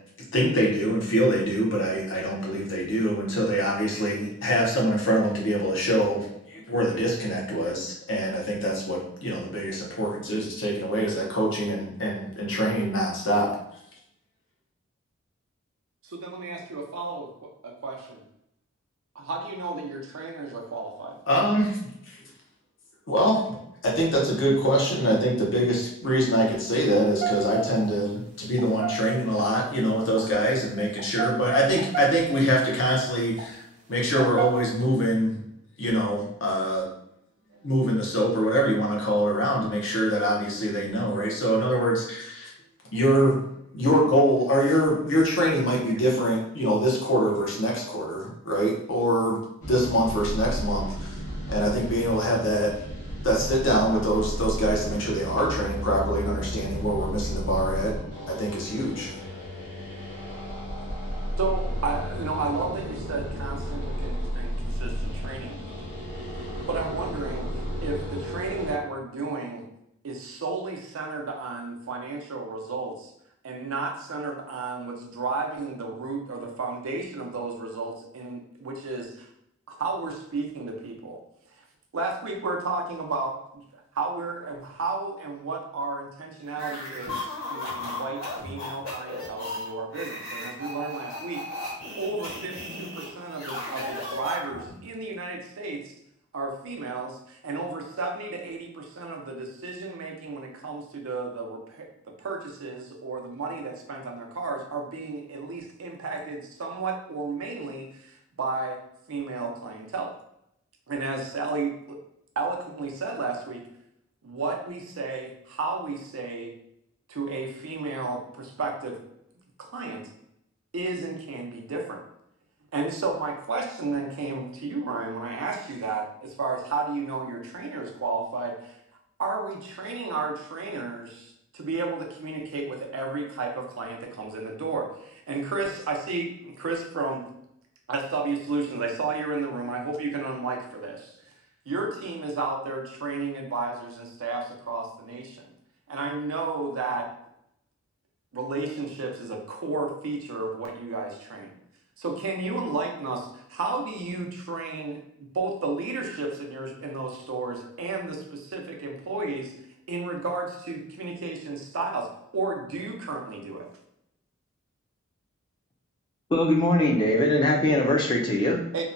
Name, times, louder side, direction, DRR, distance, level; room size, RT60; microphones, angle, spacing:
voice 1, 0.3-13.5 21.3-21.8 22.1-22.2 23.1-23.6 23.8-33.6 33.9-35.4 35.8-36.9 37.6-42.5 42.9-43.4 43.7-49.4 49.7-51.1 51.5-52.7 53.2-57.9 58.3-59.1 60.7-60.9, equal, 65° left, -3 dB, 0.7 m, -24 dB
voice 2, 16.0-18.2 19.1-21.1 29.4-29.5 45.9-46.0 61.4-65.6 66.7-67.5 67.8-69.7 70.0-73.1 73.4-79.3 79.7-81.2 81.9-83.6 83.9-91.4 92.0-95.8 96.3-101.9 102.2-108.8 109.1-110.1 110.9-112.0 112.4-113.6 114.2-116.5 117.1-119.0 119.6-120.0 120.7-122.0 122.7-128.8 129.2-137.3 137.9-141.1 141.7-145.5 145.9-147.1 148.3-151.5 152.0-159.5 159.9-163.7 168.7-168.8, right 3 dB, 90° right, 2 dB, 0.5 m, -32 dB
sound 1, 26.2-26.3 26.9-27.8 28.4-29.4 30.0-30.2 30.7-32.6 33.2-33.4 34.1-34.6, right 6 dB, 35° right, 0.5 m, -30 dB
sound 2, 49.6-68.7, equal, 40° left, 0.9 m, -33 dB
sound 3, 86.5-94.8, left 1 dB, 90° left, 1.4 m, -36 dB
voice 3, 166.3-168.6, left 1 dB, 20° left, 1 dB, 0.3 m, -22 dB
2.8 x 2.1 x 2.5 m, 0.76 s
head